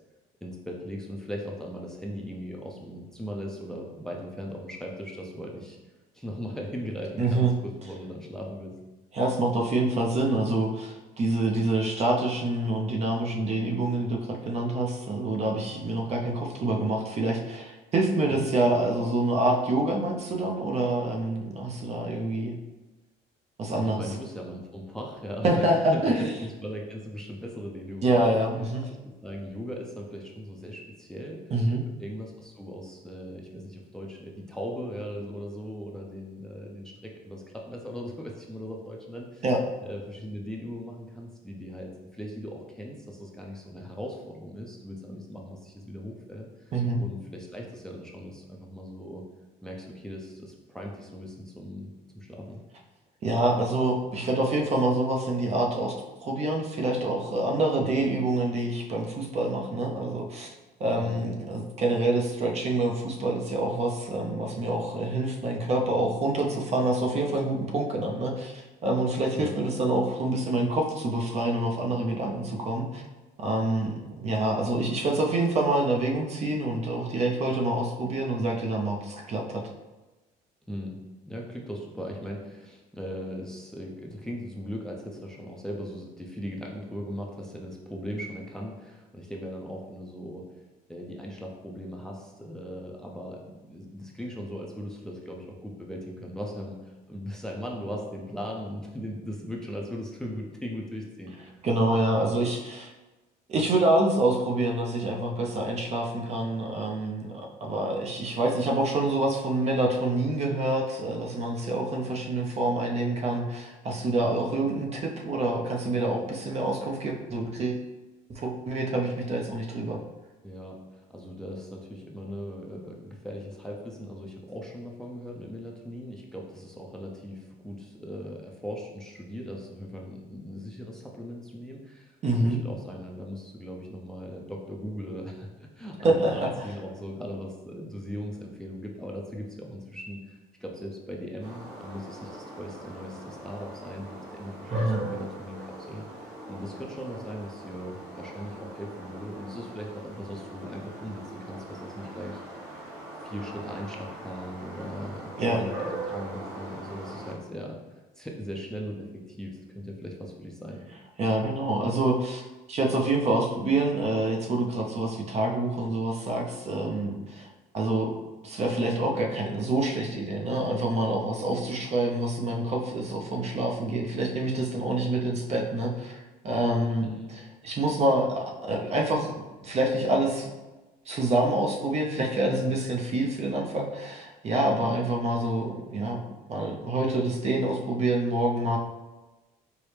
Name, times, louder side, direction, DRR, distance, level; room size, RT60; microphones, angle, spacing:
voice 1, 0.4-5.8 6.1-8.8 18.3-18.4 23.8-28.4 28.8-31.5 31.8-39.4 39.8-46.7 47.0-49.2 49.6-52.6 61.0-61.3 69.3-69.5 80.7-81.0 81.2-90.5 90.9-101.6 114.4-114.7 120.4-152.7 153.2-157.8 158.2-160.8 177.0-177.3, equal, 5° left, -1 dB, 0.5 m, -39 dB
voice 2, 7.2-7.5 9.1-22.5 23.6-24.0 25.4-26.2 28.0-28.8 31.5-31.9 39.4-39.6 46.7-47.0 53.2-56.0 56.2-60.5 60.8-73.0 73.4-79.6 101.6-102.9 103.5-107.3 107.6-117.8 118.4-120.0 132.2-132.6 136.0-136.7 144.7-145.0 155.4-155.6 161.2-162.4 162.7-167.5 167.7-168.1 168.4-179.3 179.6-180.5 181.1-186.2 186.5-188.8, right 2 dB, 40° right, 1 dB, 0.6 m, -26 dB
sound 1, 141.4-157.3, right 2 dB, 70° right, 1.2 m, -41 dB
4.6 x 2.0 x 3.3 m, 1.1 s
cardioid pair, 110°, 17 cm